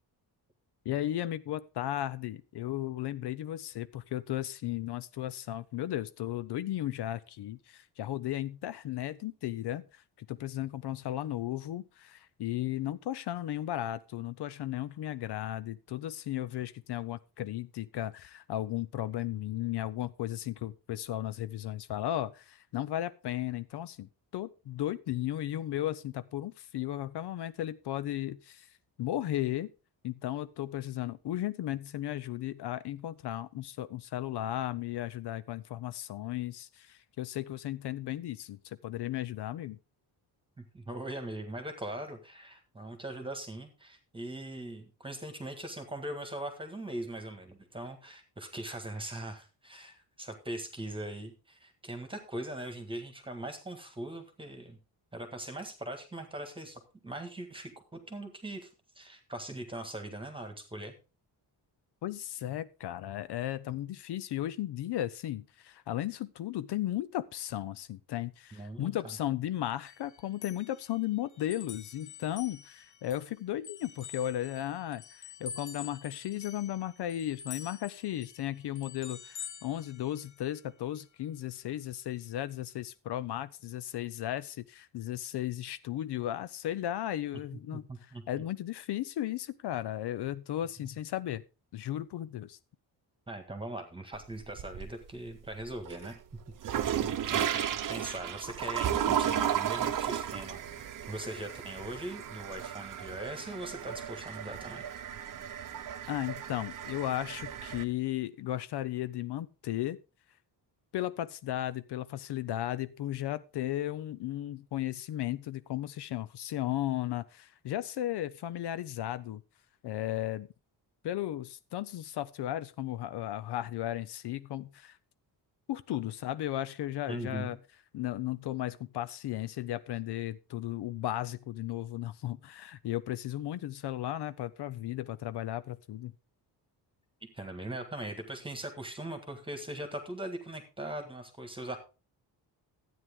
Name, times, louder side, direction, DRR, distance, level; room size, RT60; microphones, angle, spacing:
voice 1, 0.9-28.7 29.0-29.7 30.0-39.8 62.0-91.4 91.7-92.6 106.1-110.0 110.9-119.4 119.8-120.5 121.0-125.0 125.7-127.6 127.9-136.1, left 13 dB, 65° left, 16 dB, 0.6 m, -35 dB
voice 2, 40.6-54.8 55.1-58.7 58.9-60.9 68.5-68.9 87.7-88.2 93.3-96.1 96.8-97.5 97.9-104.8 127.1-127.6 137.3-141.8, right 1 dB, 10° right, 6 dB, 1.7 m, -41 dB
sound 1, 69.9-73.3 73.6-80.6, left 8 dB, 45° left, 1.0 m, -47 dB
Toilet Flushing, 94.1-95.1 95.5-107.8, right 10 dB, 50° right, 0.8 m, -34 dB
13.0 x 9.2 x 3.6 m, 0.31 s
wide cardioid pair, 160°, 43 cm